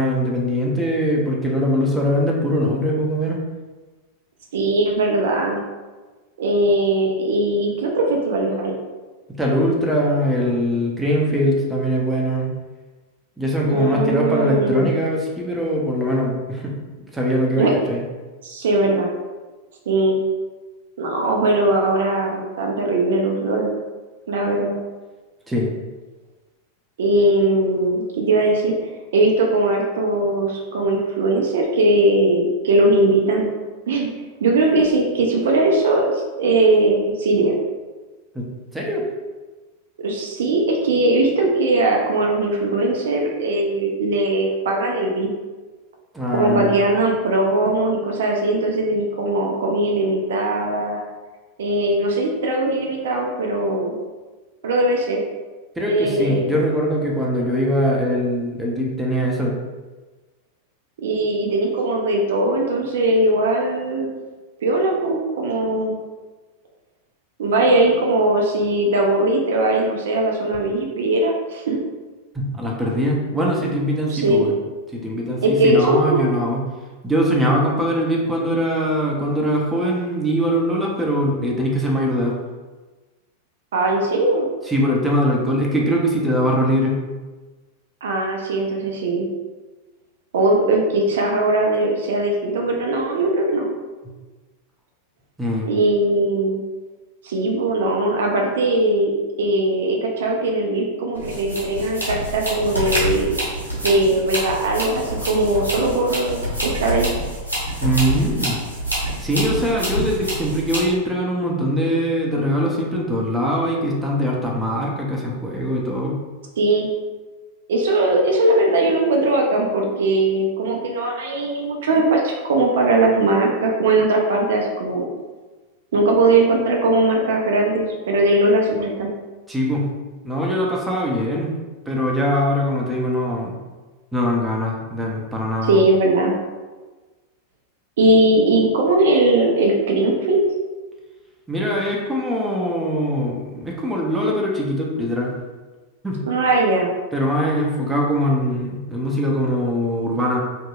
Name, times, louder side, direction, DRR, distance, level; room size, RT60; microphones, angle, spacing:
voice 1, 0.0-3.4 9.4-12.5 13.4-16.8 17.1-18.0 25.5-25.7 38.3-38.4 38.7-39.1 46.1-46.7 55.8-59.6 72.3-74.5 74.9-76.6 77.0-82.4 84.7-87.0 95.4-95.7 107.8-108.6 109.2-116.2 129.5-129.9 130.2-131.5 131.9-133.6 134.1-135.8 141.5-145.3 146.0-146.2 147.1-150.4, equal, 5° right, -3 dB, 0.5 m, -22 dB
voice 2, 4.5-5.6 6.4-8.8 13.6-14.9 17.6-17.8 18.4-19.1 19.9-20.2 21.0-23.7 24.3-24.8 27.0-33.5 33.9-34.1 34.4-37.5 40.0-45.3 46.3-51.0 51.6-54.0 54.6-55.2 55.9-56.5 61.0-64.1 64.6-65.9 67.4-71.8 74.1-74.5 75.4-76.2 83.7-84.5 88.0-89.3 90.3-93.7 95.7-96.6 97.2-99.1 99.4-103.4 103.8-107.1 116.6-116.9 117.7-125.1 125.9-129.1 135.7-136.4 138.0-140.4 146.2-146.9, right 2 dB, 60° right, 0 dB, 0.4 m, -19 dB
sound 1, 101.2-110.9, right 1 dB, 85° right, 0.9 m, -27 dB
2.7 x 2.6 x 2.3 m, 1.3 s
figure-of-eight pair, 90°, 0 cm